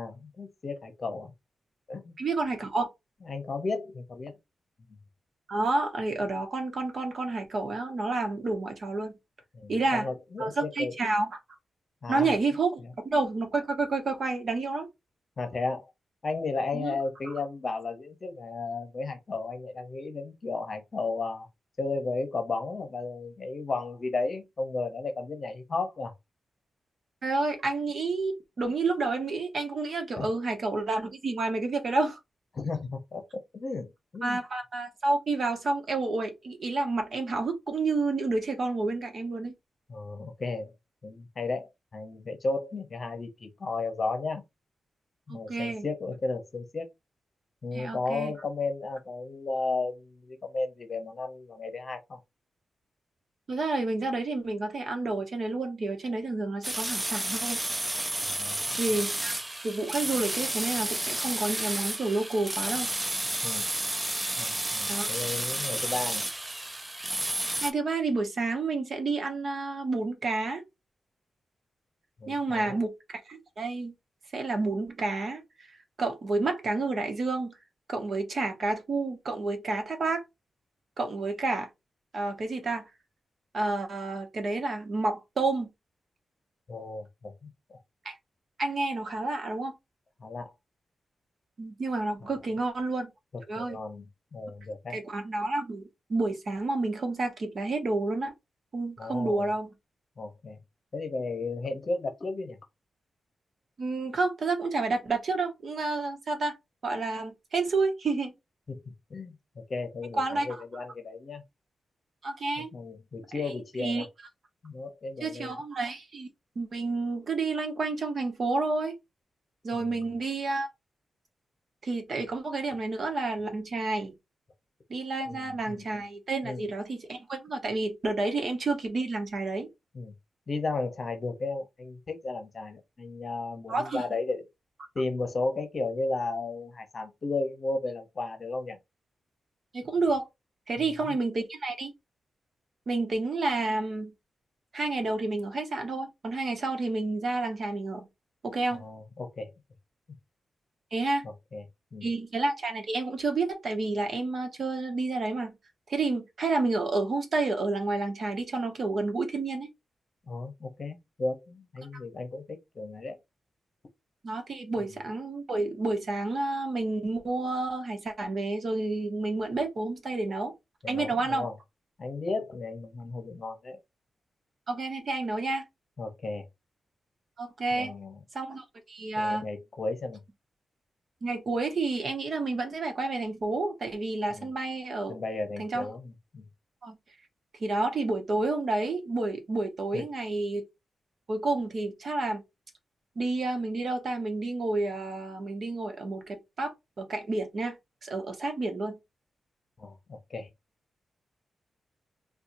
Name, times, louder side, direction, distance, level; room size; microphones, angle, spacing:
voice 1, 0.0-1.3 1.9-2.2 3.2-4.4 4.9-5.0 9.5-11.0 12.0-12.3 15.4-15.9 16.2-21.5 21.8-26.1 30.2-30.3 32.5-33.2 33.5-34.4 39.9-40.7 41.0-44.4 45.3-46.9 47.6-52.2 58.2-58.8 63.4-63.7 64.4-66.2 72.2-72.8 86.7-87.8 90.2-90.5 92.2-92.4 93.3-95.0 99.0-99.5 100.2-100.6 100.9-102.6 108.7-111.4 112.6-114.1 114.6-115.6 119.8-120.1 125.3-125.8 126.4-126.7 129.9-130.1 130.5-134.4 134.9-138.8 141.0-141.1 148.8-149.5 151.2-151.6 151.9-152.1 160.3-163.2 164.8-165.0 170.8-171.5 172.0-173.8 176.0-176.5 177.7-178.2 179.2-180.2 184.3-184.5 185.1-186.4 189.9-190.0 199.8-200.5, left 3 dB, 45° left, 0.8 m, -34 dB
voice 2, 2.2-2.9 5.5-9.2 9.7-10.1 10.4-11.3 12.1-12.8 13.0-14.9 16.7-16.9 27.2-32.2 34.2-39.5 45.3-45.8 47.7-48.3 53.5-57.6 58.8-59.3 59.6-62.9 64.9-65.1 67.6-70.6 72.3-72.9 73.3-73.9 74.3-75.7 76.0-77.5 77.9-80.2 81.0-81.7 82.1-82.9 83.5-85.7 88.0-88.1 88.6-89.7 91.6-93.1 93.5-93.8 94.9-98.3 98.7-99.7 103.8-106.5 106.8-108.3 110.2-110.8 112.2-112.7 113.3-113.4 113.8-114.0 115.2-116.3 116.6-119.0 119.6-120.7 121.8-124.1 124.9-129.7 133.7-134.0 139.7-140.2 140.7-141.9 142.9-144.1 144.7-148.1 148.4-148.8 150.9-151.2 152.0-155.5 155.9-159.7 164.2-170.5 170.9-171.5 174.7-175.6 177.4-177.9 178.3-179.5 181.2-185.2 185.6-185.9 186.8-187.0 187.6-190.6 191.3-192.4 193.2-197.8 198.0-199.0, right 3 dB, 55° right, 1.0 m, -30 dB
sound 1, 56.6-67.7, right 1 dB, 15° right, 0.5 m, -31 dB
4.3 x 2.3 x 2.7 m
wide cardioid pair, 120°, 0 cm